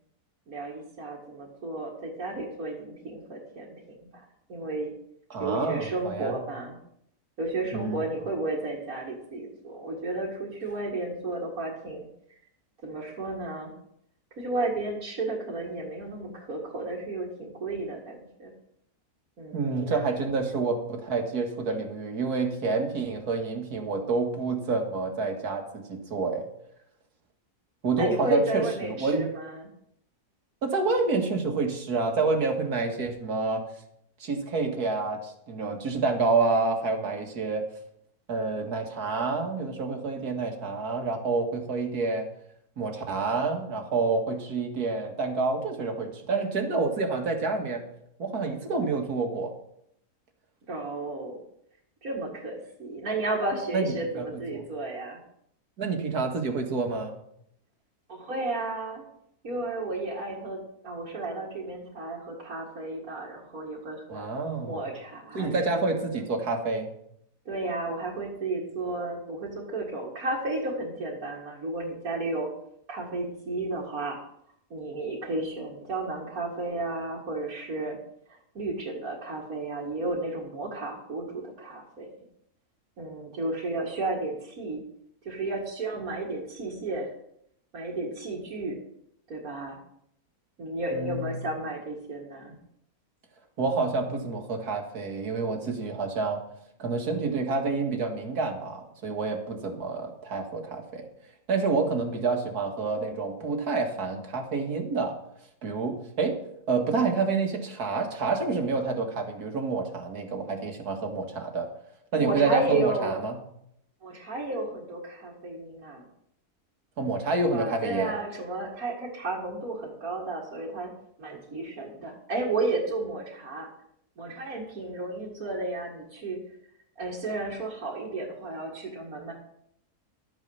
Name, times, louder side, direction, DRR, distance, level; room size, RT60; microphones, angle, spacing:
voice 1, 0.5-4.9 5.4-6.8 7.4-12.1 12.8-13.7 14.4-18.5 19.4-20.2 28.0-29.7 50.7-51.4 52.0-55.2 58.1-59.0 59.4-64.3 64.6-66.3 67.5-72.5 72.9-74.2 74.7-78.0 78.3-82.2 83.0-84.8 85.2-87.1 87.7-88.8 89.3-89.8 90.6-92.5 112.1-113.2 114.0-116.0 117.3-120.9 121.2-123.7 124.2-126.4 127.0-129.3, right 2 dB, 65° right, -3 dB, 2.4 m, -33 dB
voice 2, 5.3-6.4 7.7-8.0 19.5-26.5 27.8-29.3 30.6-33.6 34.2-37.6 38.3-42.3 42.8-47.8 48.2-49.5 53.7-54.3 54.5-54.6 55.8-57.2 64.1-64.8 65.3-66.9 90.9-91.3 93.6-96.4 96.8-101.1 101.5-105.1 105.6-106.4 106.7-111.7 112.1-113.4 117.0-118.1, right 3 dB, 80° right, 3 dB, 2.3 m, -28 dB
12.5 x 8.8 x 5.5 m, 0.73 s
omnidirectional pair, 1.6 m